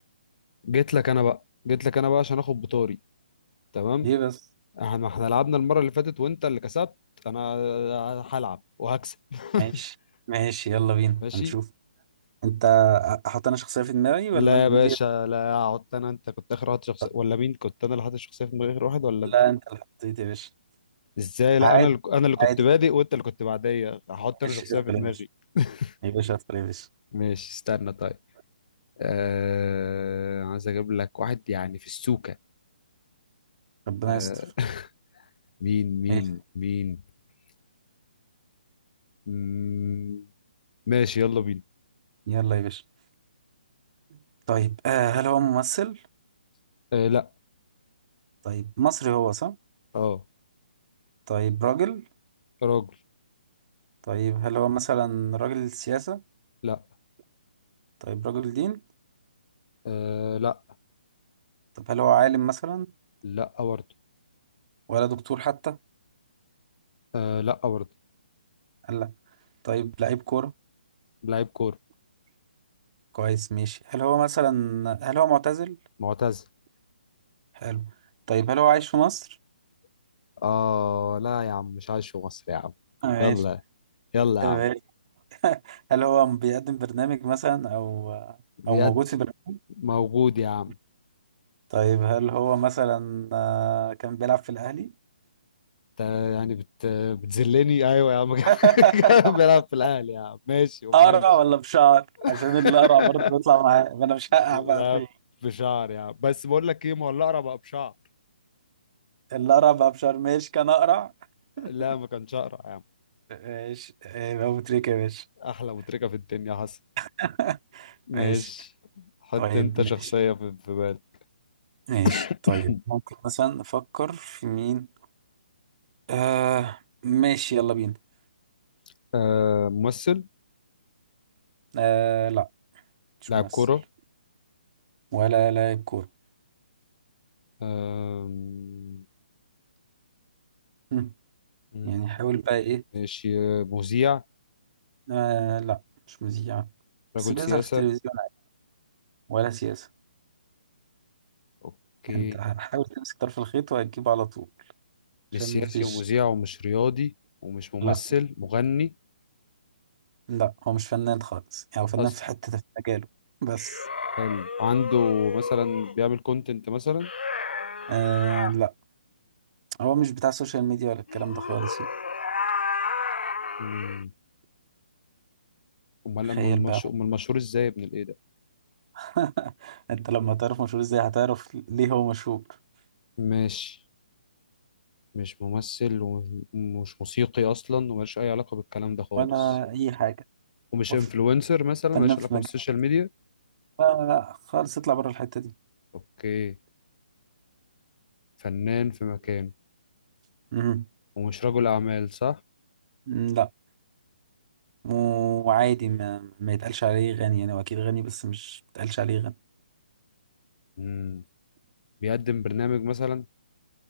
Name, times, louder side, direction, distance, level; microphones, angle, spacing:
voice 1, 0.6-1.4 1.6-3.0 3.7-4.1 4.8-6.9 7.2-9.8 11.2-11.6 14.3-16.2 16.5-19.3 21.2-25.2 25.5-25.9 27.1-28.2 29.0-32.4 34.1-34.9 35.6-37.0 39.3-40.3 40.9-41.6 46.9-47.3 49.9-50.2 52.6-52.9 56.6-56.8 59.8-60.6 63.2-63.8 67.1-67.9 71.2-71.8 76.0-76.4 80.4-82.7 83.2-83.6 84.1-84.6 88.6-89.0 89.8-90.7 96.0-101.2 102.2-103.3 104.5-105.0 105.4-107.9 111.6-112.8 115.4-116.8 118.1-118.7 119.3-121.0 122.0-122.8 129.1-130.3 133.3-133.8 137.6-139.0 141.7-142.0 142.9-144.2 147.1-147.9 152.0-152.4 155.3-157.1 157.4-158.9 162.0-162.1 164.2-167.1 173.6-174.1 176.0-178.1 183.2-183.8 185.1-189.3 190.7-193.1 196.2-196.5 198.4-199.5 201.2-202.4 210.8-211.2 212.0-213.2, left 7 dB, 55° left, 0.8 m, -25 dB
voice 2, 4.0-4.4 9.6-9.9 10.3-11.7 12.4-15.0 19.3-20.5 21.6-21.9 22.4-22.6 24.4-25.1 26.0-26.9 33.9-34.3 36.1-36.2 42.3-42.8 44.1-44.2 44.5-46.0 48.4-49.6 51.3-52.0 54.1-56.2 58.0-58.8 61.9-62.9 64.9-65.8 68.9-69.1 69.6-70.5 73.1-75.8 77.6-77.9 78.3-79.3 83.0-83.4 84.4-84.8 85.4-88.3 88.7-89.6 91.7-94.9 98.5-99.3 100.9-105.1 109.3-111.1 111.6-111.7 113.3-115.2 117.0-118.5 119.4-120.1 121.9-122.2 122.5-124.9 126.1-128.0 131.7-132.5 133.3-133.5 135.1-136.1 140.9-141.1 141.8-142.8 145.1-145.8 146.2-146.7 147.2-148.3 149.3-149.9 152.1-154.5 155.4-156.0 157.8-158.0 160.3-163.1 163.4-163.8 167.9-168.7 169.8-171.8 176.3-176.9 179.0-182.4 189.2-190.2 191.9-192.5 193.8-195.5 200.5-200.8 203.1-203.5 204.8-209.3, right 11 dB, 40° right, 2.0 m, -24 dB
sound 1, 163.6-166.0 167.0-168.5 171.1-174.0, left 5 dB, 85° left, 1.1 m, -31 dB
hypercardioid pair, 160°, 5 cm